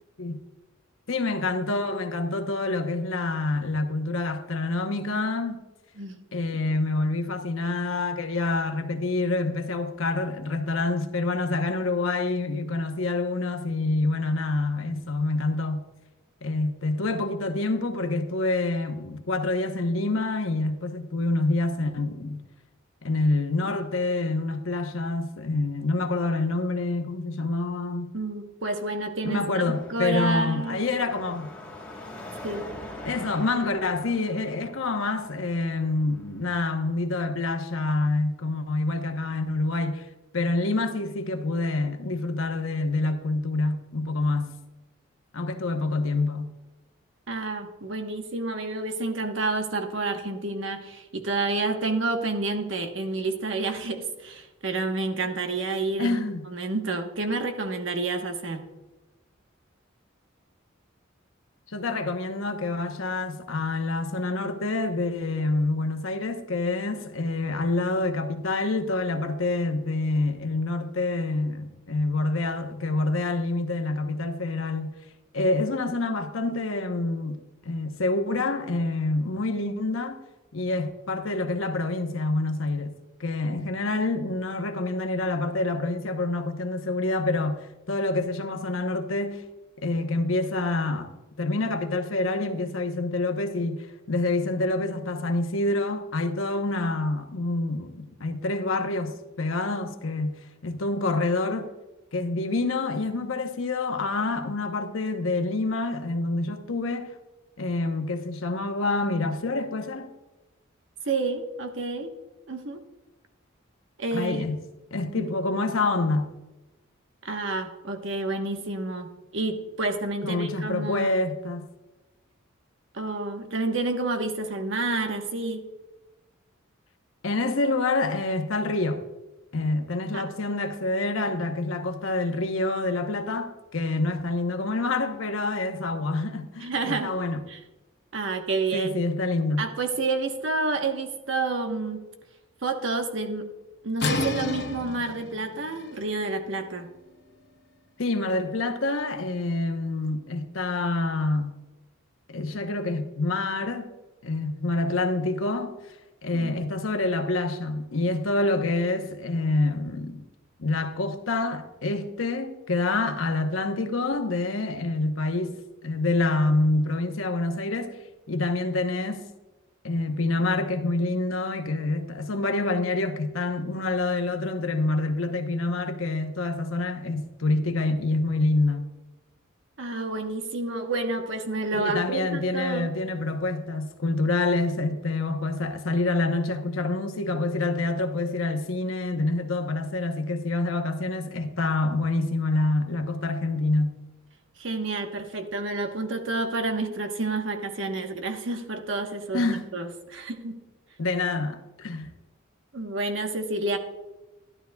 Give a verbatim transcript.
Sí. Sí, me encantó, me encantó todo lo que es la, la cultura gastronómica. Eh, me volví fascinada, quería repetir, empecé a buscar restaurantes peruanos acá en Uruguay y conocí algunos y bueno, nada, eso, me encantó. Este, estuve poquito tiempo porque estuve cuatro días en Lima y después estuve unos días en, en el norte, en unas playas, eh, no me acuerdo ahora el nombre, ¿cómo se llamaba? Mm, Pues bueno, No me tienes acuerdo, pero Máncora. ahí era como Sí. eso, Máncora, sí, e- es como más, eh, nada, mundito de playa, es como igual que acá en Uruguay, pero en Lima sí, sí que pude disfrutar de, de la cultura un poco más, aunque estuve poco tiempo. Ah, buenísimo. A mí me hubiese encantado estar por Argentina y todavía tengo pendiente en mi lista de viajes, pero me encantaría ir en un momento. ¿Qué me recomendarías hacer? Yo te recomiendo que vayas a la zona norte de mm, Buenos Aires, que es eh, al lado de Capital, toda la parte del norte eh, bordea- que bordea el límite de la capital federal. Eh, es una zona bastante mm, eh, segura, eh, muy linda y es parte de lo que es la provincia de Buenos Aires, que en general no recomiendan ir a la parte de la provincia por una cuestión de seguridad, pero todo lo que se llama zona norte eh, que empieza, termina Capital Federal y empieza Vicente López y desde Vicente López hasta San Isidro hay toda una, un- hay tres barrios pegados que es todo un corredor que es divino y es muy parecido a una parte de Lima en donde yo estuve em, que se llamaba Miraflores, ¿puede ser? Sí, ok. Ujú. Ahí Eh, es, es tipo como esa onda, ah, ok, buenísimo. Y pues también con tienen muchas como, propuestas. oh, también tienen como vistas al mar, así. En ese lugar eh, está el río. Eh, tenés la Ah, opción de acceder a la que es la costa del río de la Plata, que no es tan lindo como el mar, pero es agua. Está bueno. ah, qué Sí, sí, bien. está lindo. Ah, pues sí, he visto, he visto mm, fotos de, no sé si es lo mismo Mar de Plata, Río de la Plata. Sí, Mar del Plata eh, está, eh, ya creo que es mar, es mar Atlántico, eh, está sobre la playa y es todo lo que es eh, la costa este que da al Atlántico del país, eh, de la mm, provincia de Buenos Aires y también tenés eh, Pinamar, que es muy lindo y que está- son varios balnearios que están uno al lado del otro entre Mar del Plata y Pinamar, que toda esa zona es turística y y es muy linda. Ah, buenísimo. Bueno, pues me lo Y también apunto tiene, todo. tiene propuestas culturales, este, vos podés sa- salir a la noche a escuchar música, podés ir al teatro, podés ir al cine, tenés de todo para hacer, así que si vas de vacaciones está buenísima la, la costa argentina. Genial, perfecto. Me lo apunto todo para mis próximas vacaciones. Gracias por todos esos datos. De nada. Bueno, Cecilia.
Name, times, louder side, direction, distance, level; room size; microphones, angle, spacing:
voice 1, 1.1-5.6 6.3-15.8 16.4-22.4 23.0-28.1 29.2-31.5 33.0-40.1 40.3-44.5 45.3-46.5 56.0-56.4 61.7-75.0 75.3-80.2 80.5-87.6 87.9-89.4 89.8-91.1 91.4-101.7 102.1-107.1 107.6-110.1 114.1-114.6 114.9-116.3 120.2-121.7 127.2-129.0 129.5-137.4 138.7-139.6 148.0-151.6 152.3-153.9 154.2-156.0 156.2-160.2 160.6-168.0 168.3-169.3 169.8-178.9 181.7-194.0 199.3-199.7 201.0-202.1, left 2 dB, 85° left, 0.9 m, -27 dB
voice 2, 28.1-29.6 29.9-30.8 32.4-32.6 47.3-56.1 56.5-58.6 111.0-112.1 112.5-112.8 114.0-114.4 115.2-115.3 117.2-121.1 122.9-125.6 130.1-130.2 136.6-137.1 137.5-137.6 138.1-138.9 139.6-142.0 142.6-143.5 143.8-146.9 156.3-156.6 179.8-182.9 194.6-200.6 202.7-203.8, right 3 dB, 65° right, 1.1 m, -29 dB
Car passing by / Traffic noise roadway noise / Engine, 29.7-37.1, left 1 dB, 5° left, 1.3 m, -44 dB
sound 1, 144.0-149.6, left 3 dB, 55° left, 0.9 m, -34 dB
12.0 x 12.0 x 2.3 m
head